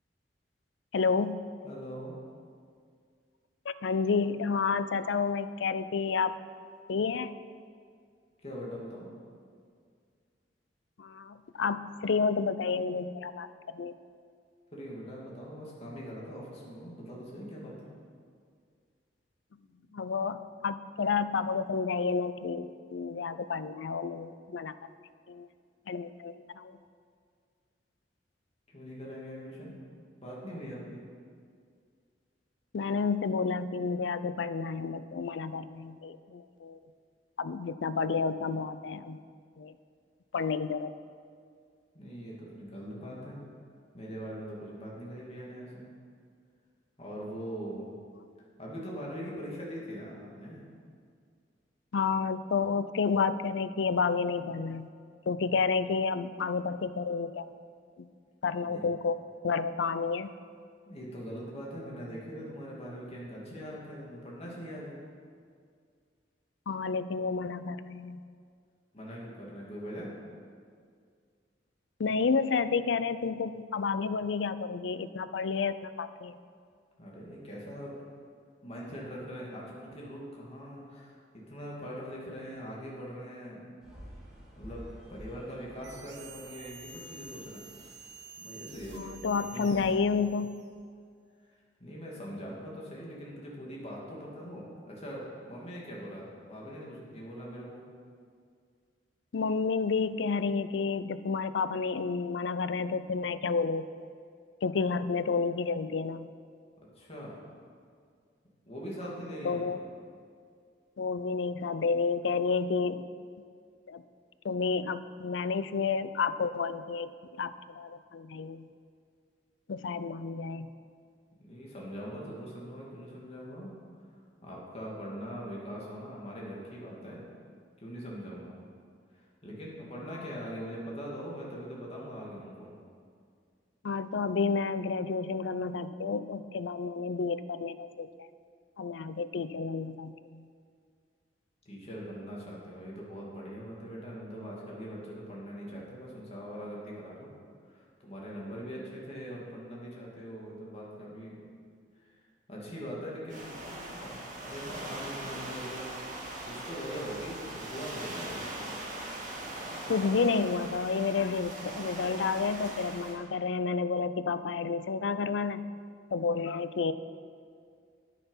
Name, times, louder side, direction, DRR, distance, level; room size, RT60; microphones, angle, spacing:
voice 1, 0.9-1.4 3.7-6.3 6.9-7.3 11.0-13.5 13.7-13.9 19.9-24.7 25.3-25.5 25.9-26.8 32.7-36.8 37.4-39.2 39.6-39.7 40.3-40.9 51.9-54.9 55.3-57.4 58.0-58.1 58.4-59.2 59.4-60.3 66.7-68.2 72.0-76.3 88.9-90.5 99.3-104.1 104.6-106.3 109.4-109.8 111.0-113.0 113.9-114.0 114.4-118.7 119.7-120.7 130.2-130.3 133.8-138.1 138.8-140.5 153.8-153.9 159.9-165.6 166.1-166.9, left 5 dB, 90° left, 14 dB, 0.5 m, -30 dB
voice 2, 1.6-2.2 8.4-9.1 14.7-17.9 28.7-29.8 30.2-31.0 41.9-43.4 43.9-45.8 47.0-47.9 48.6-50.6 58.7-58.8 60.8-65.0 68.9-70.1 77.0-77.9 78.6-81.2 81.5-83.8 84.6-84.8 85.1-87.6 88.4-89.9 91.4-91.5 91.8-97.8 104.9-105.0 107.0-107.4 108.7-109.8 121.4-123.8 124.4-127.2 127.8-128.6 129.1-132.7 141.7-147.3 147.7-151.4 151.9-152.2 152.5-153.6 154.0-155.9 156.5-158.5, equal, 35° left, -4 dB, 2.4 m, -42 dB
sound 1, 83.8-88.5, equal, 5° right, 2.4 m, -51 dB
sound 2, 85.8-90.7, right 4 dB, 80° right, 1.1 m, -49 dB
sound 3, 153.3-163.1, right 1 dB, 45° right, 2.2 m, -40 dB
9.4 x 9.0 x 5.6 m, 2.1 s
head